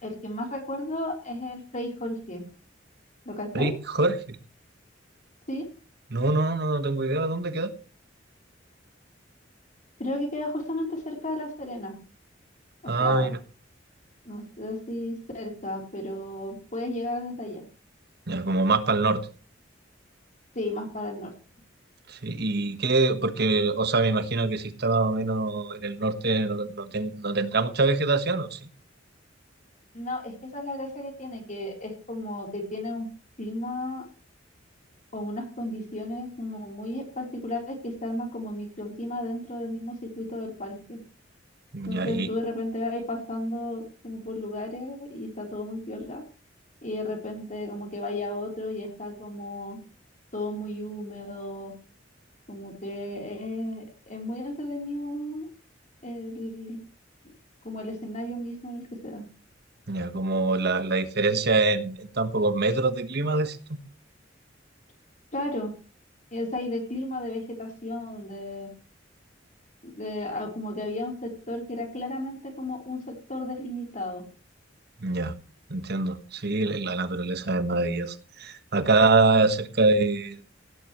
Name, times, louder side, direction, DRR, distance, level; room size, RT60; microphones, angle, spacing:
voice 1, 0.0-2.4 3.3-3.7 5.5-5.7 10.0-12.0 12.8-13.3 14.3-17.6 20.5-21.3 29.9-33.1 33.4-34.0 35.1-41.0 41.9-46.2 46.8-49.8 50.3-51.7 52.5-55.5 56.0-56.8 57.6-59.2 65.3-65.7 66.3-68.7 69.8-74.3 79.3-79.4, left 1 dB, 40° left, 1 dB, 3.7 m, -34 dB
voice 2, 3.5-4.4 6.1-7.7 12.9-13.4 18.3-19.2 22.1-28.7 41.7-42.3 59.9-63.6 75.0-75.3 75.7-80.5, right 3 dB, 60° right, 10 dB, 1.4 m, -25 dB
17.0 x 12.0 x 3.1 m, 0.35 s
head